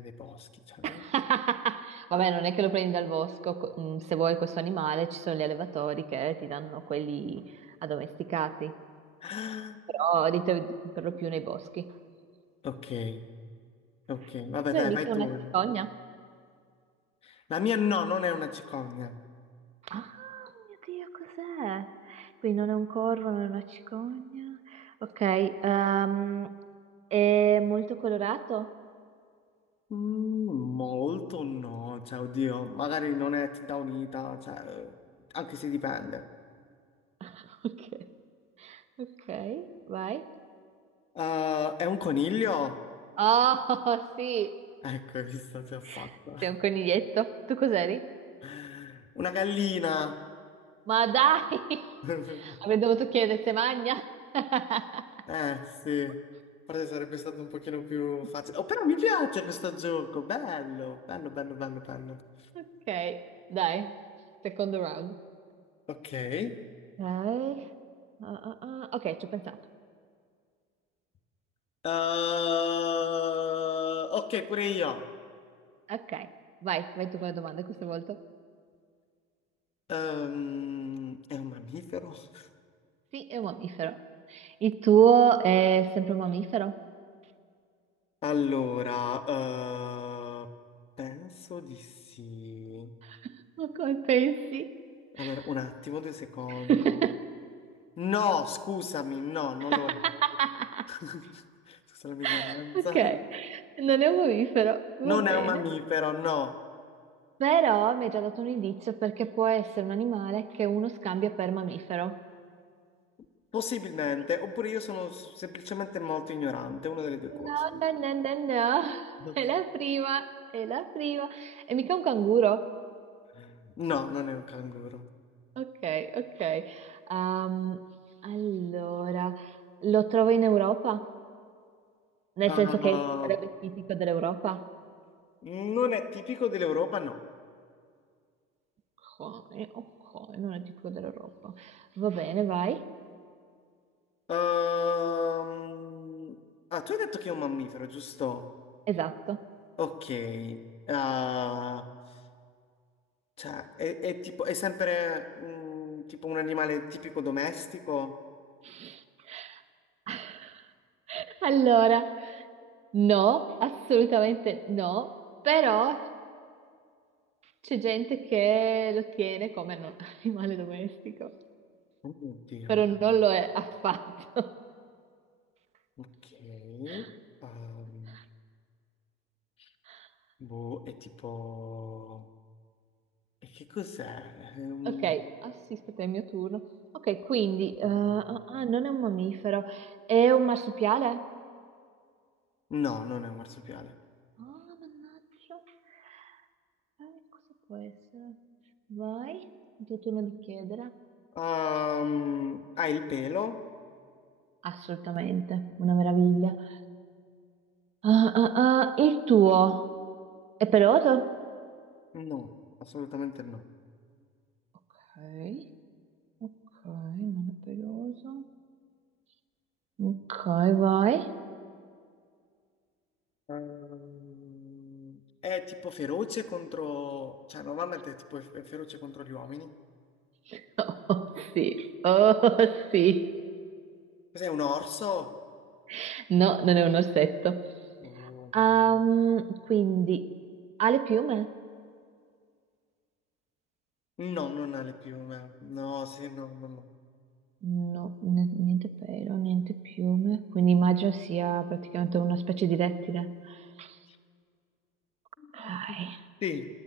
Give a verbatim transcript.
nei boschi, cioè, Vabbè, non è che lo prendi dal bosco, co- mm, se vuoi questo animale ci sono gli allevatori che ti danno quelli addomesticati, però di te- per lo più nei boschi. ok, ok, vabbè Tu hai dai, vai mica una pure. cicogna? La mia no, non è una cicogna. Ah, mio Dio, cos'è? Quindi non è un corvo, non è una cicogna. Ok, ehm, è molto colorato? Mm, molto no, cioè, oddio, magari non è tinta unita, cioè, anche se dipende. Ok, ok, vai. Uh, è un coniglio? Oh, sì, Ecco, hai visto, ce l'ho sei un fatta. coniglietto. Tu cos'eri? Una gallina. Ma dai, avrei dovuto chiedere se magna. Eh, sì. Forse sarebbe stato un pochino più facile. Oh, però mi piace questo gioco, bello, bello, bello, bello, bello. Ok, dai, secondo round. Ok. Ok, ah, ah, ah. Ok, ci ho pensato. Uh, ok, pure io. Ok, vai, vai tu con le domande questa volta. Ehm, è un mammifero? Sì, è un mammifero. Il tuo è sempre un mammifero? Allora, eh, penso di sì. Ma come pensi? Allora, un attimo, due secondi. No, scusami, no, non lo è. Scusa la mia Ok, ignoranza. non è un mammifero, va Non è un bene. mammifero, no. Però mi hai già dato un indizio perché può essere un animale che uno scambia per mammifero. Possibilmente, oppure io sono semplicemente molto ignorante, una delle due No, cose. no, no, no, no, è Ok. la prima, è la prima. È mica un canguro. No, non è un canguro. Ok, ok. Ehm, allora, lo trovo in Europa? Nel senso che Ah, sarebbe tipico dell'Europa? non è tipico dell'Europa, no. Ok, ok, non è tipico dell'Europa. Va bene, vai. Ehm, ah, tu hai detto che è un mammifero, giusto? Esatto. Ok. Ah, cioè, è, è tipo, è sempre mm, tipo un animale tipico domestico? Allora, no, assolutamente no, però c'è gente che lo tiene come no- animale domestico, Oh mio però Dio. non lo è affatto. Ok. Ehm, boh, è tipo... E che cos'è? È Ok, un- assistate, è il mio turno. Ok, quindi, eh, ah, ah, non è un mammifero, è un marsupiale? No, non è un marsupiale. Ah, mannaggia. Eh, cosa può essere? Vai, il tuo turno di chiedere. Ehm, ha il pelo? Assolutamente, una meraviglia. Ah, ah, ah, il tuo è peloso? No, assolutamente no. Ok, ok, non è peloso. Ok, vai. Ehm, è tipo feroce contro... Cioè, normalmente è tipo è feroce contro gli uomini. Oh sì, oh sì. Cos'è, un orso? No, non è un orsetto. Oh. Ehm, quindi, ha le piume? No, non ha le piume. No, sì, no, no, no. No, n- niente pelo, niente piume, quindi immagino sia praticamente una specie di rettile. Ok. Sì,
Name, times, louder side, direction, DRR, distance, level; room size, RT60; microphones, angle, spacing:
voice 1, 0.0-1.0 9.2-9.8 12.6-13.2 14.1-15.5 17.2-19.2 29.9-34.9 35.3-36.2 41.1-42.8 44.8-46.5 48.4-50.2 52.0-52.6 55.3-56.2 56.7-62.2 65.9-66.5 71.8-75.0 79.9-82.5 88.2-90.5 91.0-92.9 95.1-96.8 98.0-100.0 100.9-103.1 105.0-106.5 113.5-117.8 119.2-119.4 123.3-125.1 132.5-133.3 135.4-137.2 144.3-146.4 146.7-148.4 149.8-150.6 150.9-151.8 153.4-158.1 172.0-172.8 176.0-177.1 177.4-178.2 180.4-182.3 183.4-185.1 187.8-188.1 192.7-193.9 201.3-203.6 212.1-212.5 212.8-213.6 223.5-229.7 234.3-235.3 238.0-238.5 244.2-246.9 255.4-256.0 256.4-256.7, left 7 dB, 30° left, 9 dB, 1.2 m, -33 dB
voice 2, 0.8-7.4 7.8-8.7 9.9-11.9 14.7-15.3 15.5-15.9 19.9-20.5 20.9-26.5 27.1-28.7 37.2-38.0 38.6-40.3 43.2-44.6 45.8-46.1 46.4-48.0 50.9-51.9 52.6-54.1 54.3-55.0 62.5-63.2 63.5-64.0 64.4-65.1 67.0-67.7 68.2-69.6 75.9-76.3 76.6-78.2 83.1-84.0 84.3-86.8 93.1-94.7 95.2-95.4 96.5-97.2 99.7-100.9 102.2-105.6 107.4-112.2 117.3-122.7 125.6-127.8 128.2-129.5 129.8-131.1 132.4-134.7 139.0-139.8 140.1-142.9 148.9-149.4 158.6-159.0 159.3-159.6 160.1-160.6 161.1-162.4 162.9-165.1 165.4-166.1 167.6-171.3 172.7-174.5 176.9-177.1 178.1-178.2 179.9-180.1 184.8-186.6 187.0-191.3 194.4-195.2 195.5-195.6 196.1-196.2 197.0-197.2 197.7-198.3 198.9-199.5 199.9-200.9 204.6-206.8 208.0-209.9 210.6-211.4 215.2-215.7 216.4-216.5 216.8-218.4 220.0-221.3 230.5-233.3 235.9-237.7 238.2-240.3 240.8-241.5 247.6-253.9 255.5-256.2, right 9 dB, 30° right, 11 dB, 1.0 m, -28 dB
30.0 x 19.0 x 9.9 m, 2.1 s
cardioid pair, 175°, 21 cm